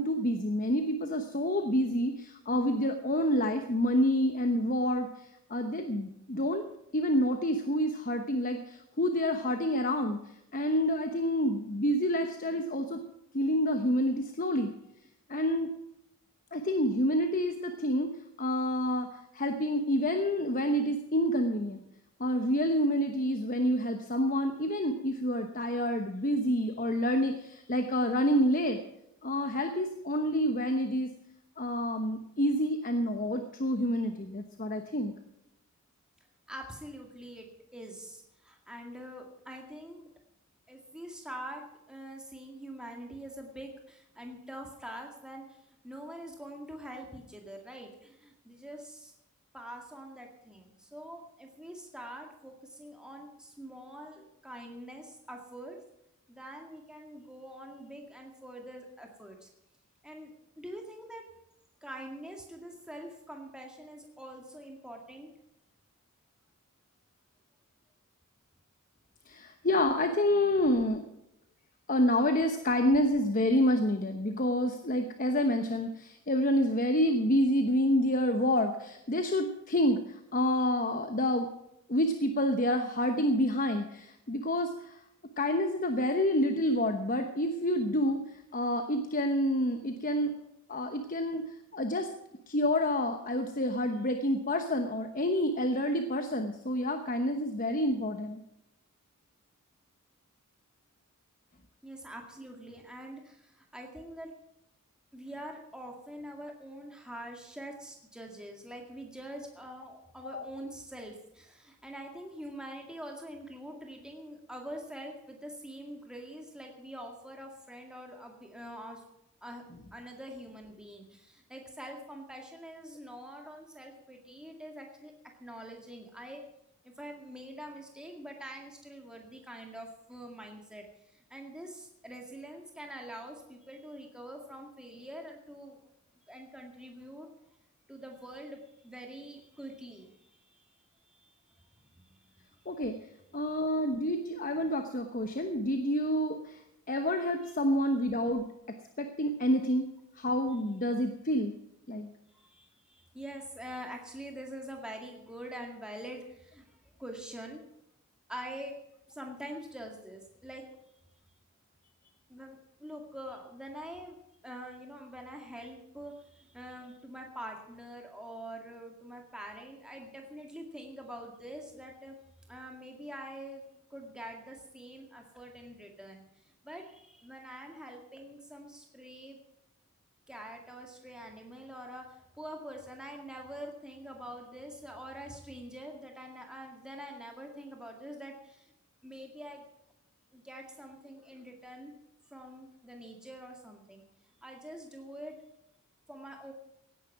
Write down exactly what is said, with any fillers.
too busy. Many people are so busy uh, with their own life, money and work. Uh, they don't even notice who is hurting, like who they are hurting around. And I think busy lifestyle is also killing the humanity slowly. And I think humanity is the thing, uh, helping even when it is inconvenient. Uh, real humanity is when you help someone, even if you are tired, busy, or learning, like uh, running late. Uh, help is only when it is um, easy and not true humanity. That's what I think. Absolutely, it is. And uh, I think if we start uh, seeing humanity as a big and tough task, then no one is going to help each other, right? They just pass on that thing. So, if we start focusing on small kindness efforts, then we can go on big and further efforts. And do you think that kindness to the self compassion is also important? Yeah, I think uh, nowadays kindness is very much needed because, like as I mentioned, everyone is very busy doing their work. They should think uh, the which people they are hurting behind, because kindness is a very little word, but if you do, uh, it can it can uh, it can uh, just cure a, I would say, heartbreaking person or any elderly person. So yeah, kindness is very important. Yes, absolutely. And I think that we are often our own harshest judges. Like we judge uh, our own self. And I think humanity also include treating ourselves with the same grace like we offer a friend or a, pe- uh, a, another human being. Like self compassion is not on self pity, it is actually acknowledging I if I made a mistake, but I am still worthy kind of uh, mindset. And this resilience can allows people to recover from failure to and contribute to the world very quickly. Okay. Uh, did you, I want to ask you a question? Did you ever help someone without expecting anything? How does it feel? Like, Yes, uh, actually, this is a very good and valid question. I sometimes does this. Like, the- look, uh, when I, uh, you know, when I help uh, um, to my partner or uh, to my parent, I definitely think about this that uh, uh, maybe I could get the same effort in return. But when I am helping some stray cat or stray animal or a poor person, I never think about this, or a stranger that I, ne- uh, then I never think about this that maybe I get something in return from the nature or something. I just do it for my own.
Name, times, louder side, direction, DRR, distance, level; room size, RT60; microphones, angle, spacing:
voice 1, 0.0-6.7 6.9-10.2 10.5-13.0 13.3-14.7 15.3-15.7 16.5-18.1 18.4-21.8 22.2-28.8 29.2-31.1 31.6-35.1 69.3-71.1 71.9-81.5 81.9-85.0 85.4-90.3 90.7-92.1 92.5-98.4 110.2-110.4 142.7-142.9 143.3-146.6 146.9-148.4 149.0-149.9 150.2-151.5 151.9-152.1, equal, 40° left, 6 dB, 1.0 m, -28 dB
voice 2, 36.5-40.1 40.7-45.6 45.8-49.1 49.5-55.8 56.3-59.5 60.0-61.2 61.8-65.3 101.8-104.3 105.1-119.0 119.4-119.6 119.9-125.1 125.4-126.4 126.8-135.8 136.3-137.3 137.9-140.8 141.1-141.3 141.7-142.8 147.4-147.5 152.3-157.6 158.3-158.7 159.1-160.6 162.3-164.2 164.4-172.2 172.5-176.2 176.6-179.4 180.3-188.7 189.0-189.6 190.3-191.9 192.3-194.0 194.4-195.4 196.1-196.5, equal, 5° right, 1 dB, 2.0 m, -45 dB
17.0 x 9.9 x 5.9 m, 0.82 s
head